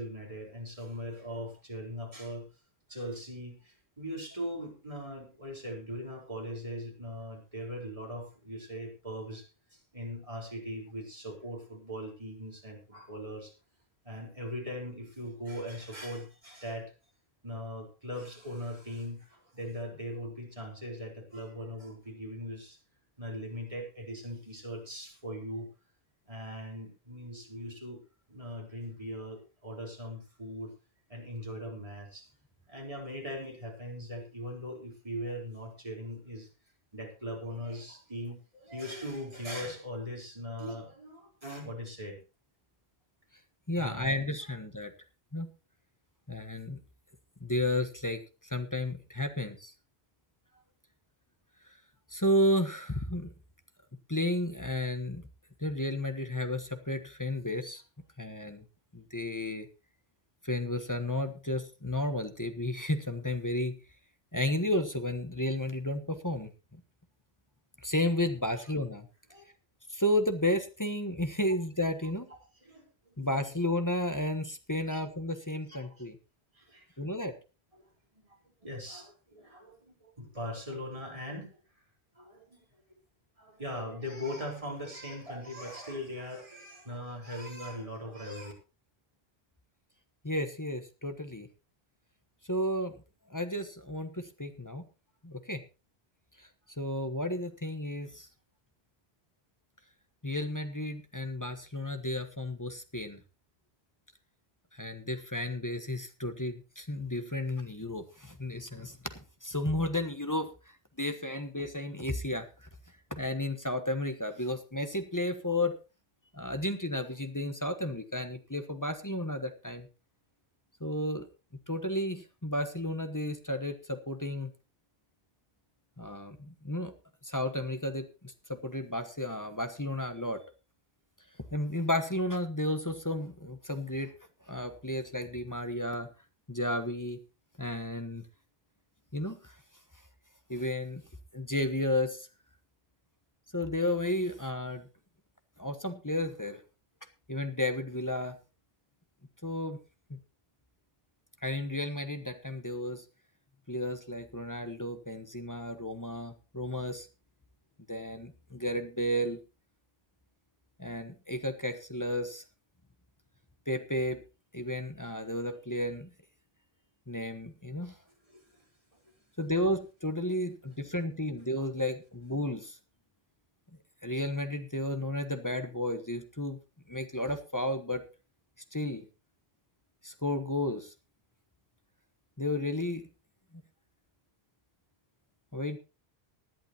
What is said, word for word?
United and somewhere of cheering up for Chelsea. We used to, uh, what do you say, during our college days, uh, there were a lot of, you say, pubs in our city which support football teams and footballers. And every time if you go and support that uh, club's owner team, then the, there would be chances that the club owner would be giving this uh, limited edition t-shirts for you, and means we used to uh, drink beer, order some food, and enjoy the match. And yeah, many times it happens that even though if we were not cheering is that club owner's team, he used to give us all this uh, what to say. Yeah, I understand that. You know, and there's like sometimes it happens. So playing and the Real Madrid have a separate fan base, and the fan base are not just normal; they be sometimes very angry also when Real Madrid don't perform. Same with Barcelona. So the best thing is that you know Barcelona and Spain are from the same country. You know that? Yes, Barcelona and yeah, they both are from the same country, but still they are uh, having a lot of rivalry. Yes, yes, totally. So I just want to speak now. Okay. So what is the thing is Real Madrid and Barcelona they are from both Spain and their fan base is totally different in Europe nations. So more than Europe, their fan base are in Asia and in South America because Messi play for uh, Argentina, which is there in South America, and he play for Barcelona that time. So totally Barcelona they started supporting um, you know South America. They supported Barce- uh, Barcelona a lot. In, in Barcelona, there also some some great uh, players like Di Maria, Javi, and you know even Javius. So they were very uh, awesome players there. Even David Villa. So and in Real Madrid that time there was players like Ronaldo, Benzema, Roma, Romas, then Gareth Bale and Iker Casillas, Pepe. Even uh, there was a player named you know. So they was totally different team. They was like Bulls. Real Madrid they were known as the bad boys. They used to make a lot of foul but still score goals. They were really very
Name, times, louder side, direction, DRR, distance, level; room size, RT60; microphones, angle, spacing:
voice 1, 0.0-2.5 2.9-13.5 14.0-16.9 17.4-22.8 23.2-25.7 26.3-28.0 28.3-30.7 31.1-32.3 32.7-36.5 36.9-42.2 43.7-44.5 68.5-68.6 69.3-69.4 72.6-73.5 74.8-75.0 75.7-76.0 76.5-77.0 77.7-78.4 78.6-81.6 82.1-82.7 83.4-88.5 168.3-168.7 168.9-169.1, equal, 30° right, -1 dB, 4.6 m, -40 dB
voice 2, 43.7-44.9 45.3-45.5 46.3-46.8 47.4-49.7 52.1-53.3 54.1-55.3 55.6-57.8 58.2-58.6 58.9-59.7 60.4-63.8 64.3-66.8 67.8-69.1 69.9-72.3 73.2-76.2 77.0-77.3 90.2-91.5 92.5-93.0 93.3-94.9 95.2-95.6 96.4-96.5 96.8-98.3 100.2-103.2 104.7-109.1 109.4-110.5 111.0-112.7 113.1-115.7 116.3-119.9 120.8-121.3 121.7-124.5 126.0-126.9 127.2-130.4 131.5-134.1 134.5-136.1 136.5-137.2 137.6-138.3 139.1-139.5 140.5-141.0 141.3-142.3 143.5-144.9 145.6-146.6 147.3-148.4 149.4-149.8 150.1-150.2 151.4-153.0 153.7-157.1 157.9-159.4 160.8-162.4 163.7-164.2 164.5-166.1 167.1-167.9 169.4-172.8 174.0-176.6 176.9-178.0 178.7-179.1 180.0-180.9 182.4-183.0 185.5-185.8, left 1 dB, 20° left, 8 dB, 1.2 m, -32 dB
19.5 x 11.0 x 3.0 m, 0.30 s
omnidirectional pair, 1.1 m